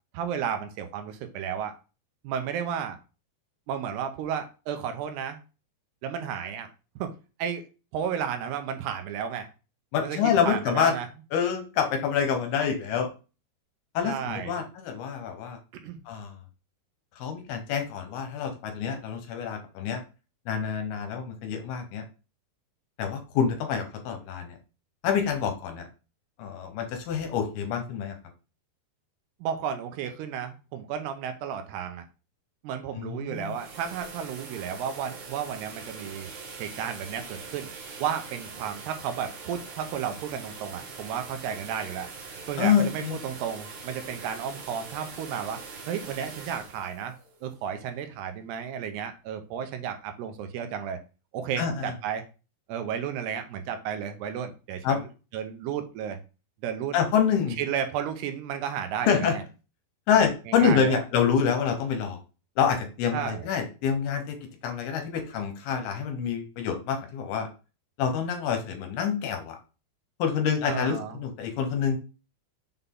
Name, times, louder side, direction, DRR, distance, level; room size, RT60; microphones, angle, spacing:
voice 1, 0.1-1.7 2.2-3.0 3.7-5.4 6.0-6.7 7.0-7.1 7.4-7.6 7.9-9.5 10.0-11.1 14.0-14.7 15.8-16.0 29.4-32.0 32.6-36.3 36.6-37.7 38.0-42.1 42.5-45.6 45.9-47.1 47.4-51.0 51.3-52.2 52.7-56.2 56.6-57.0 57.6-59.4 60.5-61.0 63.1-63.5 70.6-71.2, right 8 dB, 80° right, 7 dB, 2.8 m, -33 dB
voice 2, 9.9-10.9 11.3-13.1 13.9-15.6 16.1-16.4 17.2-20.0 20.5-22.0 23.0-24.6 25.0-25.9 26.4-28.2 32.9-33.6 42.6-43.2 51.6-51.9 54.8-55.0 56.9-57.6 59.1-59.3 60.1-62.2 62.6-64.4 64.6-67.5 68.0-69.6 70.2-72.0, left 7 dB, 75° left, 5 dB, 2.8 m, -27 dB
sound 1, 33.2-48.1, right 4 dB, 60° right, 2.3 m, -43 dB
6.7 x 4.0 x 3.7 m, 0.32 s
omnidirectional pair, 4.8 m